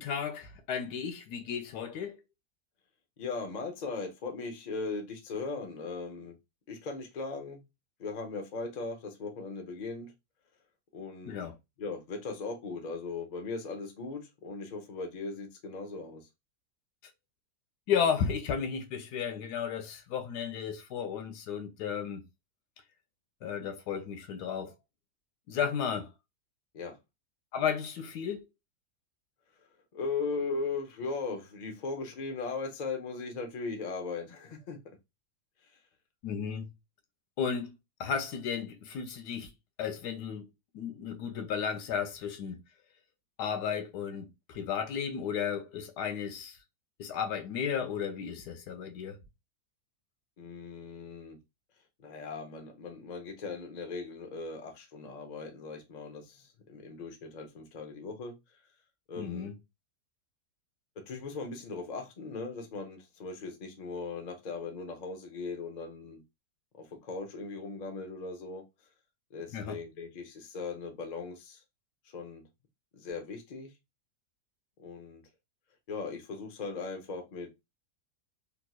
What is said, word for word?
Tag an dich. Wie geht's heute? Ja, Mahlzeit. Freut mich, äh, dich zu hören. Ähm, ich kann nicht klagen. Wir haben ja Freitag, das Wochenende beginnt und Ja. ja, Wetter ist auch gut. Also, bei mir ist alles gut und ich hoffe, bei dir sieht's genauso aus. Ja, ich kann mich nicht beschweren. Genau, das Wochenende ist vor uns und, ähm, äh, da freue ich mich schon drauf. Sag mal, Ja. arbeitest du viel? Äh, ja, für die vorgeschriebene Arbeitszeit muss ich natürlich arbeiten. Mhm. Und hast du denn fühlst du dich, als wenn du 'n 'ne gute Balance hast zwischen Arbeit und Privatleben oder ist eines ist Arbeit mehr oder wie ist das da bei dir? Hm, na ja, man man man geht ja in der Regel, äh, acht Stunden arbeiten, sage ich mal, und das im im Durchschnitt halt fünf Tage die Woche. Ähm Mhm. Natürlich muss man 'n bisschen darauf achten, ne, dass man zum Beispiel jetzt nicht nur nach der Arbeit nur nach Hause geht und dann auf der Couch irgendwie rumgammelt oder so. Ja. Deswegen denke ich, ist da 'ne Balance schon sehr wichtig und ja, ich versuche es halt einfach mit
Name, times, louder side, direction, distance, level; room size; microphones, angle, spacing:
voice 1, 0.0-2.2 11.3-11.5 17.9-22.2 23.4-24.7 25.5-26.1 27.5-28.4 36.2-36.7 37.4-39.5 39.8-40.5 40.7-42.6 43.4-46.6 47.0-49.2 59.2-59.5 69.5-69.8, left 7 dB, 80° left, 1.2 m, -34 dB
voice 2, 3.2-6.4 6.7-7.7 8.0-10.1 10.9-11.4 11.8-16.3 26.7-27.0 29.9-34.8 50.4-51.4 52.0-58.4 59.1-59.5 61.0-66.2 66.8-68.7 69.3-71.6 72.0-72.5 72.9-73.7 74.8-75.2 75.9-77.5, left 4 dB, 45° left, 0.5 m, -38 dB
3.4 x 2.9 x 2.3 m
omnidirectional pair, 1.7 m